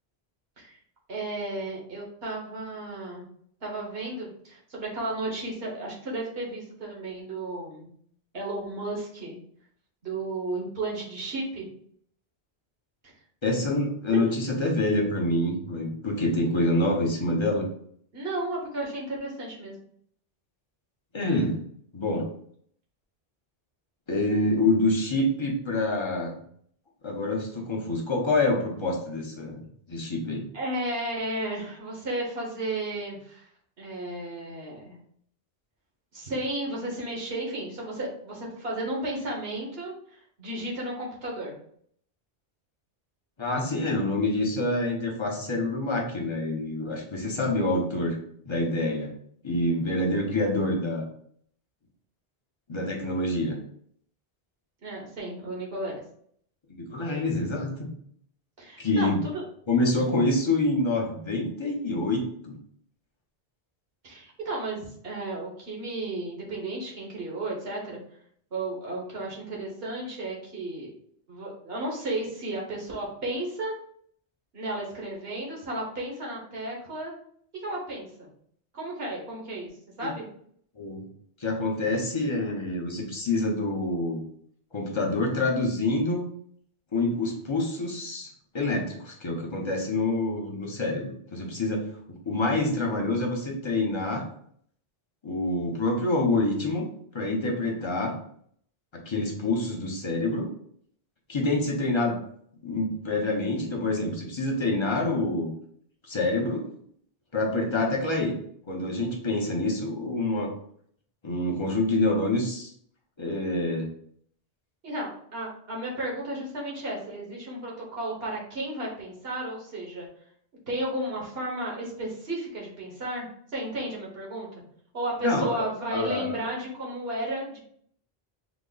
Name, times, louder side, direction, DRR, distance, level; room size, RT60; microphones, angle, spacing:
voice 1, 1.1-3.3 3.6-7.9 8.3-9.4 10.0-11.7 14.1-14.2 18.1-19.8 30.5-33.5 33.8-34.9 36.1-41.5 43.5-43.6 54.8-56.0 58.6-59.4 64.0-68.0 68.5-70.9 71.3-73.7 74.5-77.2 77.5-78.3 78.7-79.7 80.0-80.3 114.8-120.1 120.7-123.3 123.5-124.6 124.9-127.6, right 1 dB, 70° right, -3 dB, 1.4 m, -33 dB
voice 2, 13.4-17.7 21.1-21.6 21.9-22.3 24.1-26.4 27.0-29.6 29.9-30.5 43.4-48.2 48.5-49.1 49.4-51.1 52.7-53.6 56.7-57.9 58.8-59.2 59.7-62.6 80.0-80.1 80.8-81.1 81.4-84.2 84.7-86.2 86.9-91.8 92.2-94.2 95.2-96.8 97.1-98.2 99.1-100.5 101.3-102.2 102.6-105.5 106.0-106.7 107.3-108.4 108.7-110.5 111.2-112.7 113.2-113.9 125.2-126.3, left 2 dB, 30° left, 0 dB, 0.7 m, -27 dB
3.9 x 2.1 x 3.7 m, 0.64 s
omnidirectional pair, 1.1 m